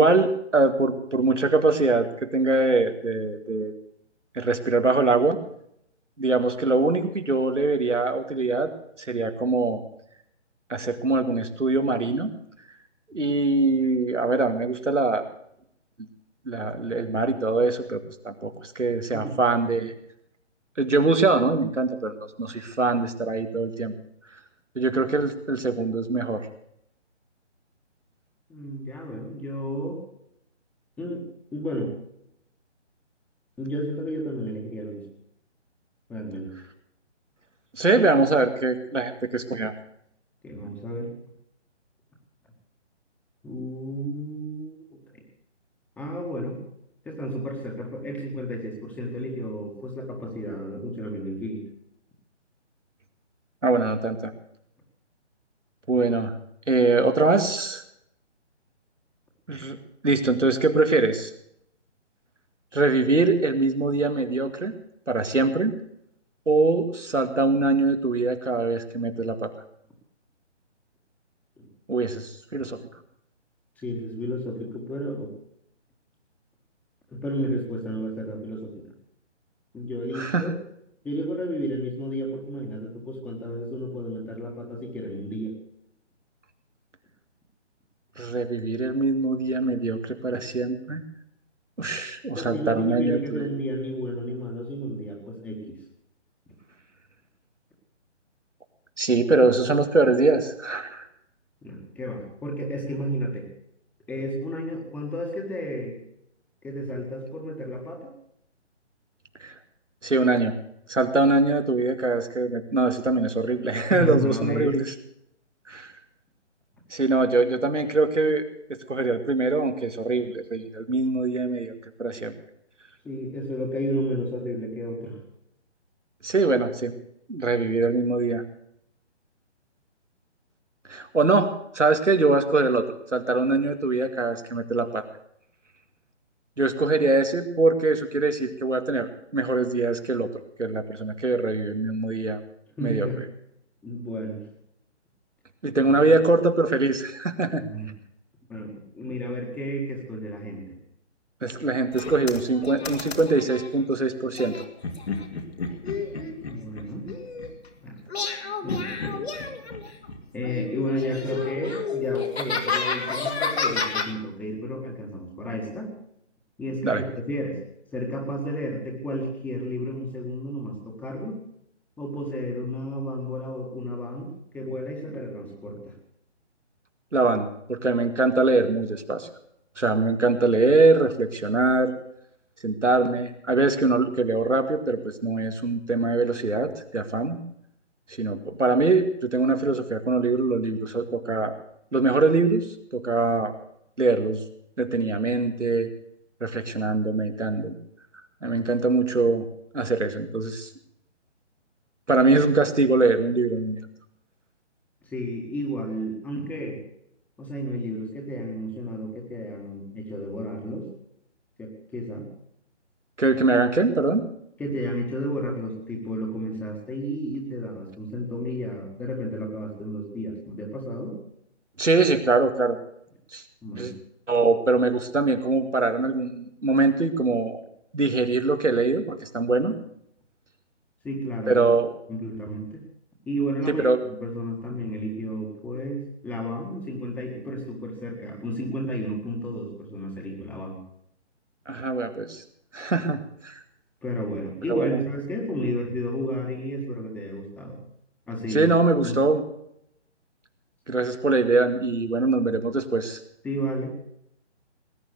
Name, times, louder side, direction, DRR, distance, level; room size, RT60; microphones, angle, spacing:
voice 1, 0.0-3.7 4.3-5.4 6.2-8.7 9.0-9.8 10.7-12.3 13.1-15.2 16.5-19.9 20.8-23.9 24.8-26.5 37.7-39.7 53.6-54.3 55.9-56.3 56.7-57.8 59.5-59.8 60.0-61.3 62.7-64.7 65.1-65.7 66.5-69.5 71.9-72.8 80.1-80.5 88.2-91.0 91.8-93.5 99.0-101.1 109.4-109.5 110.0-110.5 110.9-114.9 115.7-115.9 116.9-121.7 122.0-122.3 126.2-126.9 127.3-128.4 130.9-135.1 136.6-140.3 140.6-142.4 142.8-143.1 145.6-147.6 151.4-154.6 166.8-167.0 177.1-179.3 179.8-181.9 182.6-187.4 188.2-191.6 191.9-192.7 192.9-193.5 194.0-194.4 194.8-195.9 196.4-197.8 198.4-199.5 199.7-200.7 202.1-203.8 213.2-214.2 221.8-222.8 223.3-223.4 223.8-223.9 224.3-227.6 227.9-229.7 231.5-231.9 233.7-234.0 241.7-242.4 242.7-243.6 244.7-245.0 248.5-249.4 250.9-253.2, right 3 dB, 90° right, 7 dB, 2.2 m, -23 dB
voice 2, 28.5-30.0 31.0-31.2 31.5-31.9 33.6-35.0 36.1-36.5 38.1-38.3 40.4-41.1 43.4-45.2 46.0-46.7 47.1-51.6 71.6-71.7 73.8-75.3 77.1-78.8 79.7-80.5 81.0-85.6 92.4-95.8 101.6-103.5 104.1-106.0 106.6-108.1 113.9-114.8 123.0-125.2 142.8-143.2 143.8-144.5 145.9-146.2 147.6-147.9 148.5-150.7 156.4-157.1 157.8-158.0 158.6-159.2 160.3-166.0 166.6-167.6 167.9-171.4 172.0-175.9 205.1-206.8 207.4-210.9 211.6-212.3 214.6-221.2 223.6-223.9 231.0-231.7 232.1-232.8 233.3-240.8 244.0-247.8 248.3-248.7 249.0-249.2 253.4-253.9, equal, 5° left, 1 dB, 1.7 m, -32 dB
sound 1, 151.9-153.7 154.4-157.7 158.1-160.2 160.4-164.1, left 5 dB, 60° left, 2.5 m, -30 dB
19.0 x 9.6 x 6.6 m, 0.72 s
figure-of-eight pair, 150°, 35 cm